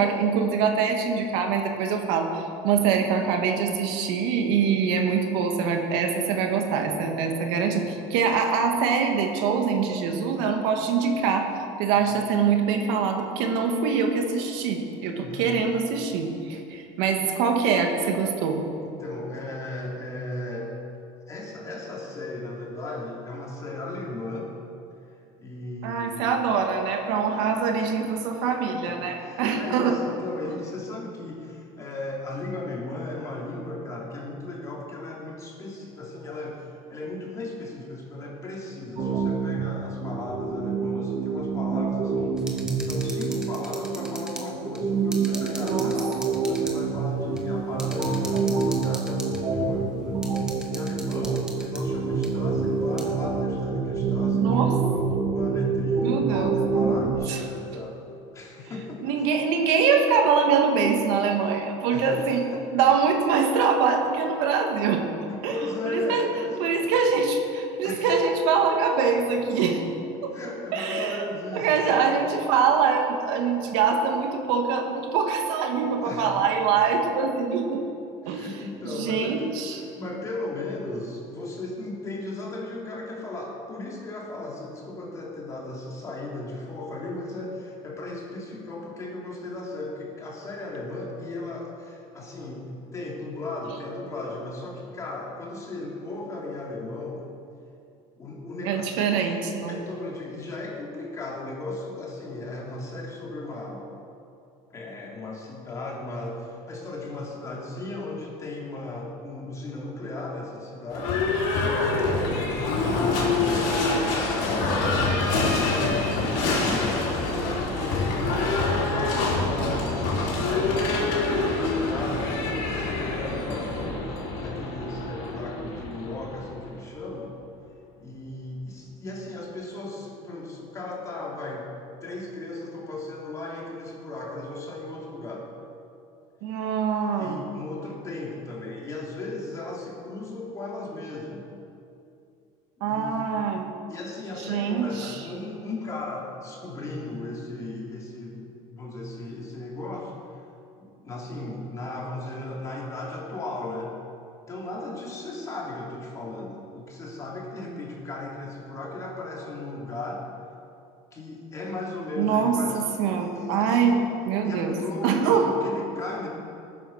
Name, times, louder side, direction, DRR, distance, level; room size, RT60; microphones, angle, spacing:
voice 1, 0.0-11.5 11.8-18.6 25.8-30.0 45.6-45.9 54.3-54.7 56.0-56.9 57.3-57.4 59.0-62.4 62.7-65.0 65.4-65.6 65.8-66.3 66.6-69.9 70.2-70.4 70.7-71.2 71.5-77.8 78.3-78.5 78.8-79.8 98.6-99.8 136.4-137.4 142.8-143.7 144.5-145.2 162.2-164.0 164.3-164.7 165.0-165.5, right 6 dB, 80° right, 3 dB, 2.1 m, -24 dB
voice 2, 15.1-15.5 18.8-20.7 21.3-24.5 25.4-26.3 27.3-27.4 27.7-28.0 28.7-46.2 46.4-58.0 58.3-59.2 61.8-62.3 65.3-66.9 67.8-68.7 70.3-72.1 76.0-76.6 78.2-97.2 98.2-99.4 99.6-103.8 104.7-116.0 116.3-127.3 128.0-131.7 132.0-135.5 137.2-141.4 142.8-143.3 143.9-150.4 150.8-153.9 154.5-160.2 161.1-162.8 163.1-164.0 164.4-166.3, left 2 dB, 20° left, -2 dB, 3.1 m, -36 dB
sound 1, 39.0-57.1, right 4 dB, 30° right, 2.8 m, -27 dB
sound 2, 42.4-44.5 44.7-44.8 45.1-46.8 47.4-47.5 47.8-49.4 50.2-51.8 52.2-52.3 53.0-53.1, right 1 dB, 5° right, 1.4 m, -39 dB
Livestock farm animals working animals / Bell, 110.9-126.8, left 3 dB, 65° left, 4.7 m, -26 dB
18.5 x 10.0 x 6.5 m, 2.6 s
cardioid pair, 160°, 14 cm